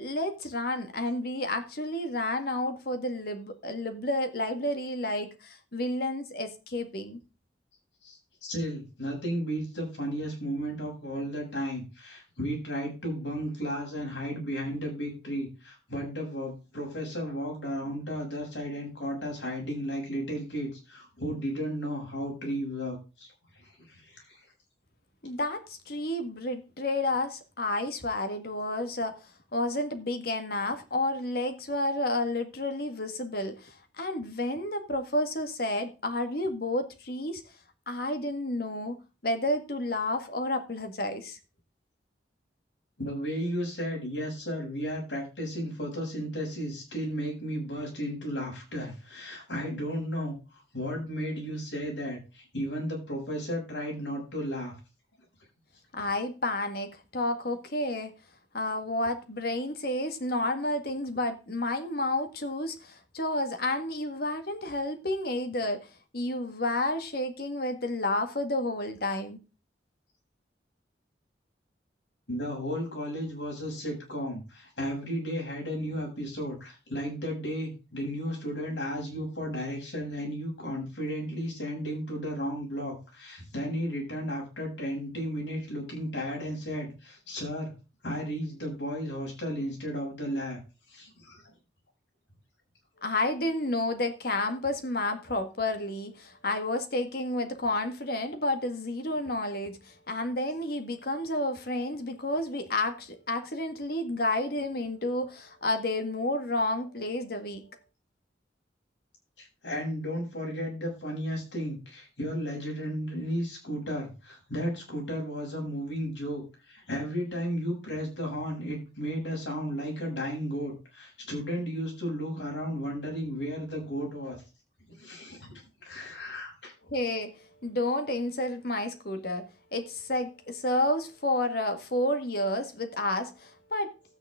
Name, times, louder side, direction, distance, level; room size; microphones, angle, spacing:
voice 1, 0.0-7.2 25.2-37.4 37.9-41.4 55.9-58.2 58.5-69.4 93.0-107.7 126.8-133.9, left 1 dB, 55° left, 1.8 m, -31 dB
voice 2, 8.0-23.3 23.6-24.4 43.0-54.7 72.3-87.7 88.0-90.6 90.9-91.4 109.4-124.4 125.0-126.7, equal, 90° left, 7.6 m, -34 dB
13.0 x 9.2 x 3.7 m
head